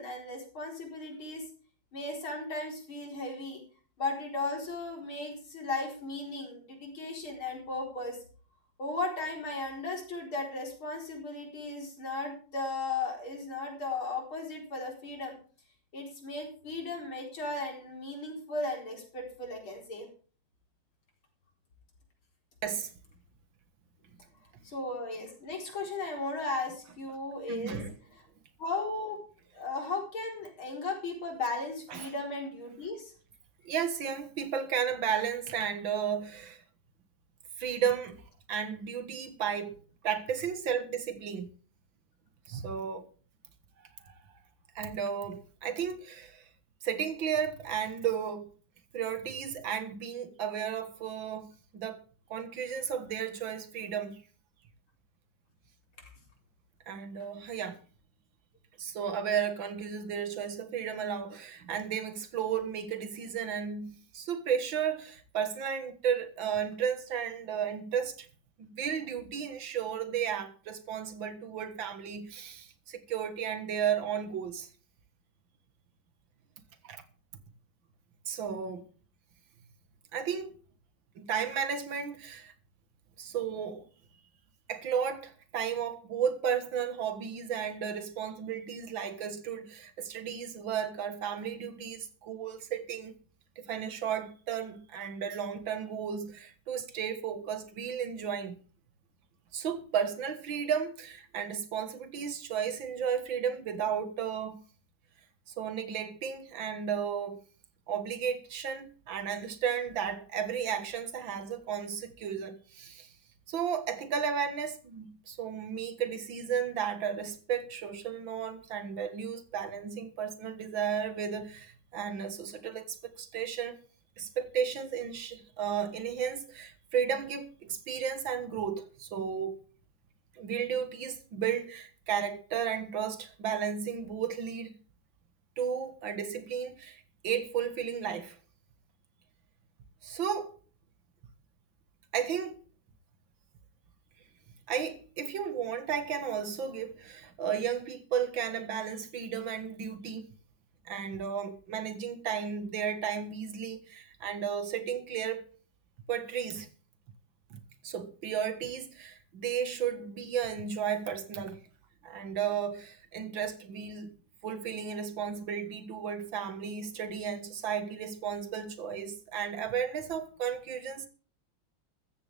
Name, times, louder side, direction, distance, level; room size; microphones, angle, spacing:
voice 1, 0.0-1.4 1.9-3.6 4.0-8.2 8.8-15.3 15.9-20.1 24.6-27.8 28.6-29.2 29.5-33.1, left 2 dB, 85° left, 5.1 m, -36 dB
voice 2, 27.5-27.9 31.9-32.1 33.6-36.6 37.6-38.2 38.5-39.8 40.0-41.5 42.5-43.1 44.0-44.1 44.8-46.4 46.8-48.5 48.9-51.5 51.7-52.0 52.3-54.2 56.9-57.8 58.8-68.3 68.6-74.7 76.8-77.0 78.3-78.8 80.1-80.5 81.2-82.5 83.2-83.9 84.7-93.1 93.6-98.6 99.5-104.6 105.6-107.4 107.9-113.1 113.5-123.8 124.2-129.6 130.3-134.7 135.6-138.4 140.0-140.5 142.1-142.5 144.7-150.3 150.9-155.5 156.1-156.7 157.5-161.6 162.0-171.1, right 8 dB, 70° right, 2.3 m, -34 dB
14.5 x 14.0 x 3.5 m
omnidirectional pair, 2.2 m